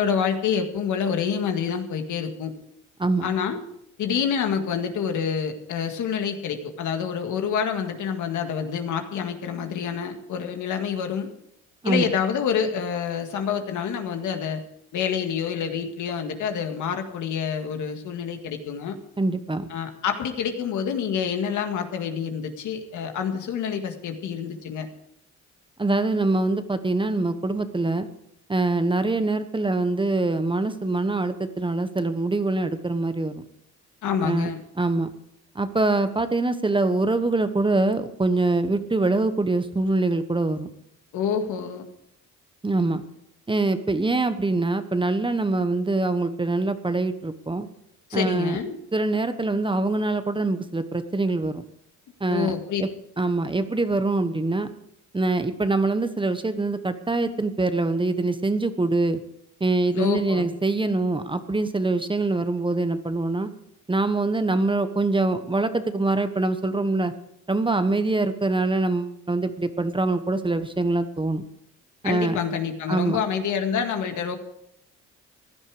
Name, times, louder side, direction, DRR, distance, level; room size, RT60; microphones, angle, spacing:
voice 1, 0.0-2.5 3.2-3.6 4.0-11.3 11.8-14.6 14.9-19.0 19.7-24.9 34.0-34.6 41.1-41.9 48.1-48.8 52.3-52.8 59.9-60.5 72.0-74.4, left 7 dB, 75° left, 6 dB, 1.9 m, -27 dB
voice 2, 19.2-19.7 25.8-28.1 28.5-33.4 34.2-34.5 34.8-35.1 35.5-40.7 42.6-43.0 43.5-47.7 48.1-48.6 48.9-51.6 52.2-52.5 52.8-52.9 53.2-54.7 55.1-59.2 59.6-63.5 63.9-67.1 67.5-71.4 72.0-72.4 72.9-73.2, right 2 dB, 15° right, 10 dB, 1.1 m, -24 dB
16.0 x 11.5 x 4.9 m, 0.75 s
cardioid pair, 90°, 30 cm